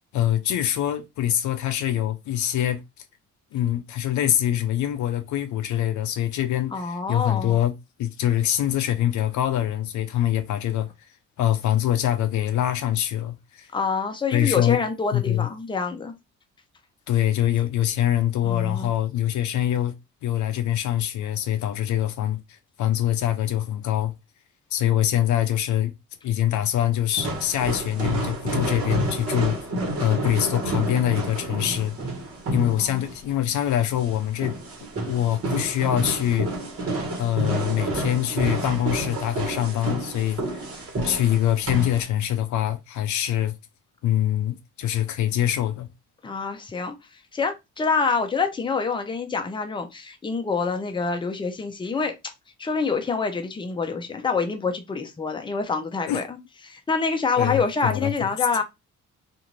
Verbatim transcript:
呃，据说布里斯托它是有一些，嗯，它是类似于什么英国的硅谷之类的，所以这边有很哦，多比就是薪资水平比较高的人，所以他们也把这个呃房租的价格给拉上去了。啊，所以就是有所以说，钱人多的地嗯，方这样子。对，就有有钱人多，然哦，后留学生又又来这边上学，所以导致这个房房租的价格就很高。所以我现在就是已经打算就是下一学年我就不住这边，我去住呃布里斯托旁边的一个城市，因为我相对因为相对来说我们这我不需要去呃每天去办公室打卡上班，所以去一个偏僻的城市的话，还是嗯就是可以接受的。啊，行行，知道了。我觉得挺有用的，跟你讲一下这种英国的那个留学信息，因为说不定有一天我也决定去英国留学，但我一定不会去布里斯托的，因为房租太贵了。那那个啥，我还有对，事儿，今天就了解。讲到这儿了。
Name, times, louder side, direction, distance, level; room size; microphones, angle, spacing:
voice 1, 0.1-2.8 3.5-7.7 8.0-10.9 11.4-13.7 14.3-14.8 15.1-15.5 17.1-19.9 20.2-24.1 24.7-25.9 26.2-29.6 30.0-31.9 32.5-34.6 35.1-36.5 37.2-40.7 41.0-43.5 44.0-45.9 56.1-56.2 57.4-58.3, left 12 dB, 70° left, 0.5 m, -24 dB
voice 2, 6.7-7.6 13.7-16.1 18.4-18.9 32.8-33.1 46.2-47.0 47.3-52.1 52.6-56.4 56.6-58.6, left 4 dB, 15° left, 0.6 m, -26 dB
sound 1, 27.1-42.0, right 2 dB, 50° right, 1.2 m, -30 dB
2.5 x 2.5 x 3.0 m
cardioid pair, 90°, 30 cm